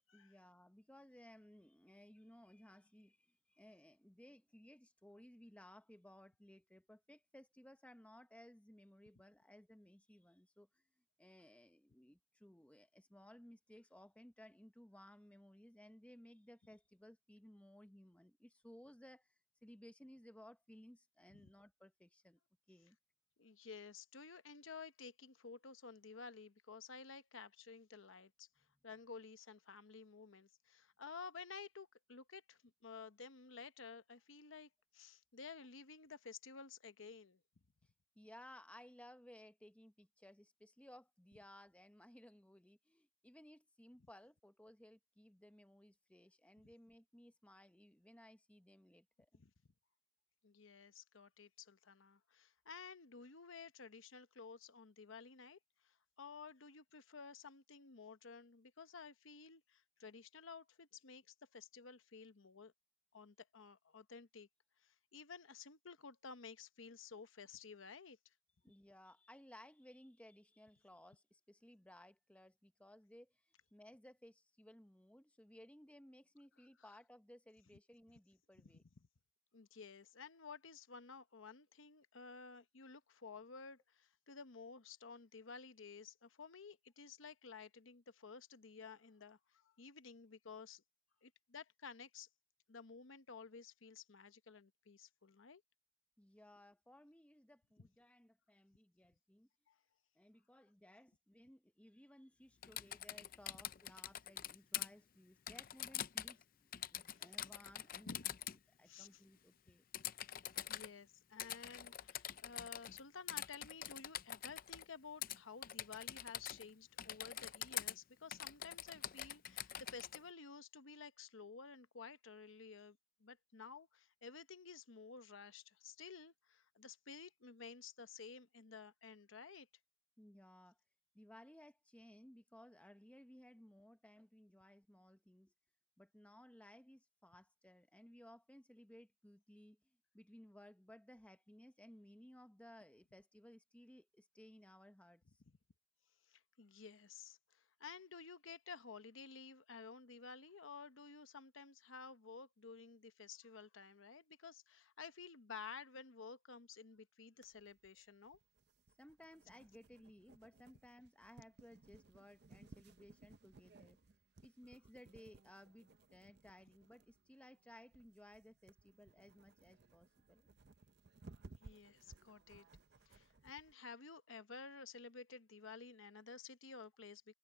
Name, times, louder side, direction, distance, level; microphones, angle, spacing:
voice 1, 0.1-10.8 11.2-19.3 19.6-22.4 22.7-23.0 37.8-37.9 38.1-49.4 68.6-78.8 96.2-99.5 100.1-108.2 108.8-109.8 130.2-130.8 131.1-135.5 136.0-145.4 159.0-164.0 164.4-170.5, left 1 dB, 5° left, 0.9 m, -61 dB
voice 2, 23.4-37.4 49.4-49.5 50.4-62.7 63.1-64.5 64.8-68.3 79.5-90.8 91.2-92.3 92.7-95.6 99.7-99.8 107.1-107.2 108.1-108.3 108.9-109.2 109.9-110.0 110.7-129.7 146.3-158.4 171.6-172.7 173.0-177.3, left 5 dB, 80° left, 0.9 m, -54 dB
Typing, 102.6-104.9 105.5-106.4 106.7-108.6 109.9-110.9 111.4-113.0 113.3-114.8 115.2-115.4 115.6-116.7 117.0-118.0 118.3-120.2, left 11 dB, 45° left, 0.5 m, -45 dB
sound 1, 157.4-173.7, right 3 dB, 55° right, 0.7 m, -63 dB
head